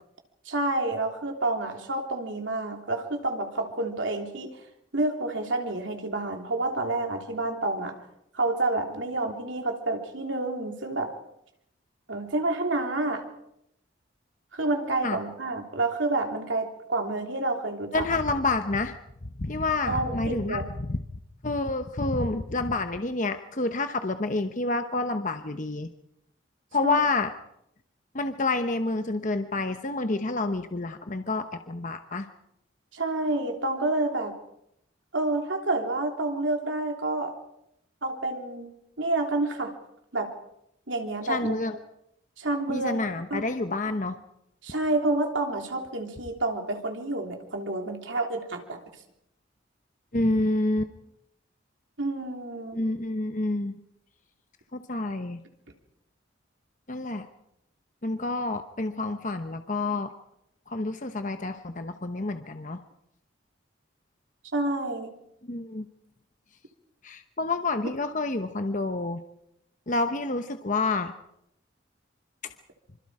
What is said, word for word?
ใช่แล้วคือตองอ่ะชอบตรงนี้มากแล้วคือตองแบบขอบคุณตัวเองที่เลือกโลเคชันนี้ให้ที่บ้านเพราะว่าตอนแรกอะที่บ้านตองอะเขาจะแบบไม่ยอมที่นี่เขาจะแบบที่นึงซึ่งแบบเออแจ้งวัฒนะคือมันไกลกค่ะว่ามากแล้วคือแบบมันไกลกว่าเมืองที่เราเคยรู้จักเดินทางลำบากนะพี่ว่าใช่หมายถึงว่าจริงเลยคือคือลำบากในที่เนี้ยคือถ้าขับรถมาเองพี่ว่าก็ลำบากอยู่ดีเพราะว่าใช่มันไกลในเมืองจนเกินไปซึ่งบางทีถ้าเรามีธุระมันก็แอบลำบากปะใช่ตองก็เลยแบบเออถ้าเกิดว่าตองเลือกได้ก็เอาเป็นนี่แล้วกันค่ะแบบอย่างเงี้ยแบบชานเมืองชานเมืมีสอง นามแต่ได้อยู่บ้านเนาะใช่เพราะว่าตองอะชอบพื้นที่ตองอะเป็นคนที่อยู่ในคอนโดมันแคบอึดอัดอะอืมอือืมมอืมอืมเข้าใจนั่นแหละมันก็เป็นความฝันแล้วก็ความรู้สึกสบายใจของแต่ละคนไม่เหมือนกันเนาะใช่อืม เพราะเมื่อก่อนพี่ก็เคยอยู่คอนโดแล้วพี่รู้สึกว่า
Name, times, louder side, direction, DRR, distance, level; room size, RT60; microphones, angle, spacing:
voice 1, 0.4-4.6 4.9-7.9 8.3-11.1 12.1-13.2 14.5-18.0 19.9-20.6 26.8-27.0 32.9-34.3 35.1-37.3 38.0-39.7 40.1-40.3 40.9-41.6 42.4-43.0 43.3-43.4 44.6-48.8 52.0-52.8 64.5-65.1, right 2 dB, 75° right, 3 dB, 3.3 m, -29 dB
voice 2, 17.9-18.9 19.4-21.0 21.4-25.9 26.7-27.3 28.1-32.3 41.2-41.8 42.7-44.2 50.1-50.9 52.7-53.7 54.7-55.4 56.9-57.3 58.0-60.1 60.7-62.8 65.4-65.8 67.0-69.2 69.9-71.1, left 2 dB, 40° left, 8 dB, 1.0 m, -28 dB
26.0 x 26.0 x 4.9 m, 0.77 s
head